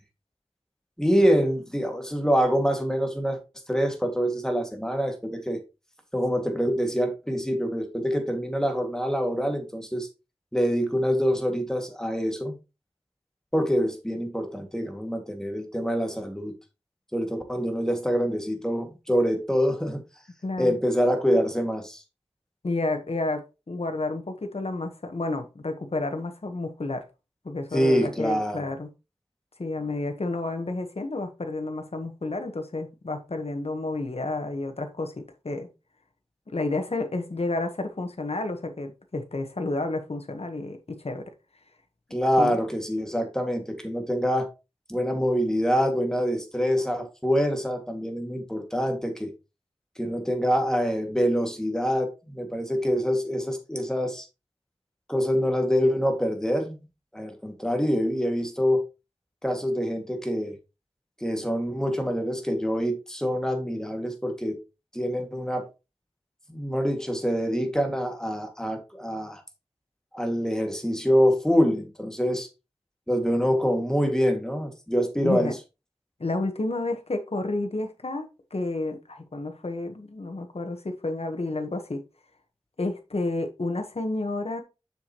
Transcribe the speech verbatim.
Y, en, digamos, eso lo hago más o menos unas tres, cuatro veces a la semana, después de que, como te decía al principio, que después de que termino la jornada laboral, entonces le dedico unas dos horitas a eso, porque es bien importante, digamos, mantener el tema de la salud, sobre todo cuando uno ya está grandecito, sobre todo, Claro. empezar a cuidarse más. Y a, y a guardar un poquito la masa, bueno, recuperar masa muscular, porque eso de Sí, verdad que, claro. claro, sí, a medida que uno va envejeciendo vas perdiendo masa muscular, entonces vas perdiendo movilidad y otras cositas que la idea es, ser- es llegar a ser funcional, o sea, que, que esté saludable, funcional y, y chévere. Y Claro que sí, exactamente, que uno tenga buena movilidad, buena destreza, fuerza, también es muy importante, que, que uno tenga eh, velocidad. Me parece que esas, esas, esas cosas no las debe uno perder, al contrario, y he, y he visto casos de gente que, que son mucho mayores que yo y son admirables porque tienen una, mejor dicho, se dedican a, a, a, a al ejercicio full, entonces los ve uno como muy bien, ¿no? Yo aspiro a mira, eso. la última vez que corrí diez K, que, ay, ¿cuándo fue? No me acuerdo si fue en abril, algo así. Este, una señora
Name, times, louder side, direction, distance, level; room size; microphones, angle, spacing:
voice 1, 1.0-3.4 3.7-5.6 6.1-10.1 10.5-12.6 13.5-16.5 17.1-20.0 20.6-22.0 27.7-28.6 42.1-44.5 44.9-49.3 50.0-54.3 55.1-56.8 57.1-58.9 59.4-60.5 61.2-64.6 64.9-65.7 66.5-69.4 70.1-72.5 73.1-75.5, equal, 5° left, 2.2 m, -25 dB
voice 2, 20.4-20.8 22.6-27.1 27.4-28.9 29.6-35.7 36.5-41.2 42.4-42.6 75.2-75.5 76.2-82.0 82.8-84.6, left 2 dB, 80° left, 1.3 m, -30 dB
7.1 x 7.0 x 3.0 m
wide cardioid pair, 40°, 10 cm